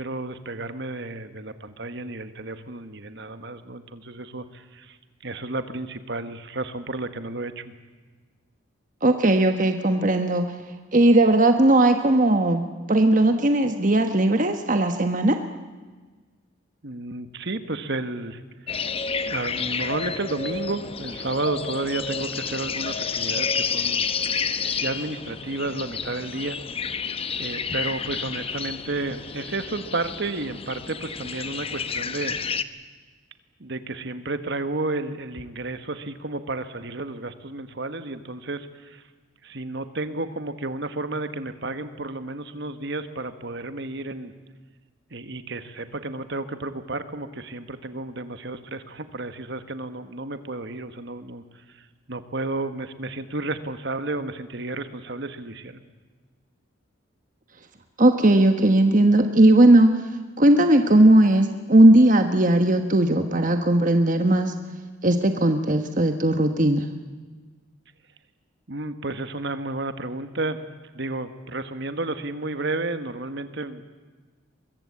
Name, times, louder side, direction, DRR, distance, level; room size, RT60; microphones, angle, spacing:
voice 1, 0.0-5.0 5.2-7.7 16.8-18.9 19.2-24.0 24.8-26.6 27.4-32.4 33.6-39.0 39.4-44.3 45.1-55.8 68.7-70.6 70.9-74.0, right 2 dB, 55° right, 10 dB, 1.5 m, -32 dB
voice 2, 9.0-10.5 10.9-15.4 58.0-59.9 60.4-64.5 65.0-66.9, right 1 dB, 40° right, 6 dB, 1.3 m, -18 dB
sound 1, 18.7-32.6, left 6 dB, 30° left, 0.9 m, -30 dB
23.0 x 23.0 x 8.6 m, 1.4 s
head